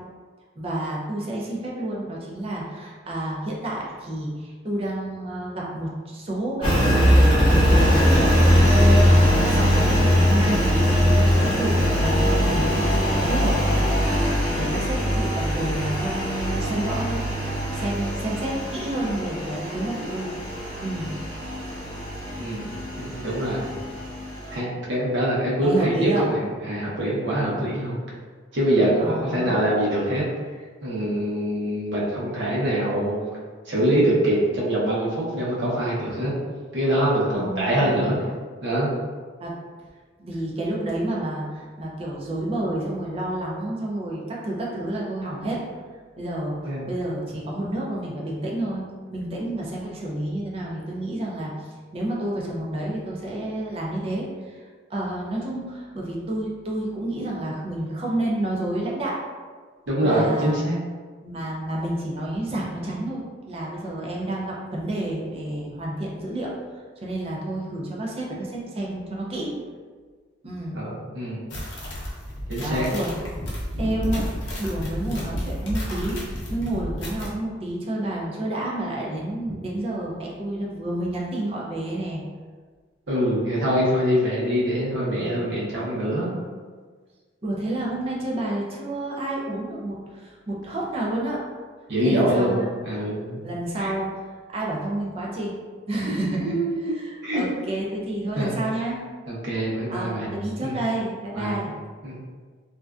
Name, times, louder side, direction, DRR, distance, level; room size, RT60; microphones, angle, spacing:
voice 1, 0.6-7.1 7.3-13.6 14.5-20.3 20.8-21.2 25.6-26.3 29.0-29.6 37.3-38.2 39.4-39.5 40.2-45.6 46.2-48.8 49.1-51.5 51.9-54.6 54.9-59.2 60.0-60.5 61.2-66.5 67.0-69.5 70.4-70.8 72.6-73.1 73.8-74.3 74.6-76.2 76.5-82.2 87.4-91.4 92.0-92.7 93.4-95.5 95.9-99.0 99.9-101.7, right 1 dB, 30° right, -3 dB, 0.4 m, -29 dB
Engine, 6.6-24.6, equal, 30° left, 0.8 m, -21 dB
voice 2, 22.4-22.7 23.0-23.6 24.5-28.0 28.5-30.2 30.8-33.3 33.7-36.3 36.7-38.1 38.6-38.9 46.6-46.8 59.9-60.8 70.7-71.4 72.5-72.9 83.1-86.3 91.9-93.4 93.8-93.9 96.1-96.7 97.2-97.4 98.4-98.5 99.3-100.3 100.6-100.7 101.3-101.6 102.0-102.2, right 1 dB, 65° right, -6 dB, 0.7 m, -24 dB
sound 1, 71.5-77.3, equal, 65° left, 0.6 m, -31 dB
2.5 x 2.2 x 2.3 m, 1.5 s
head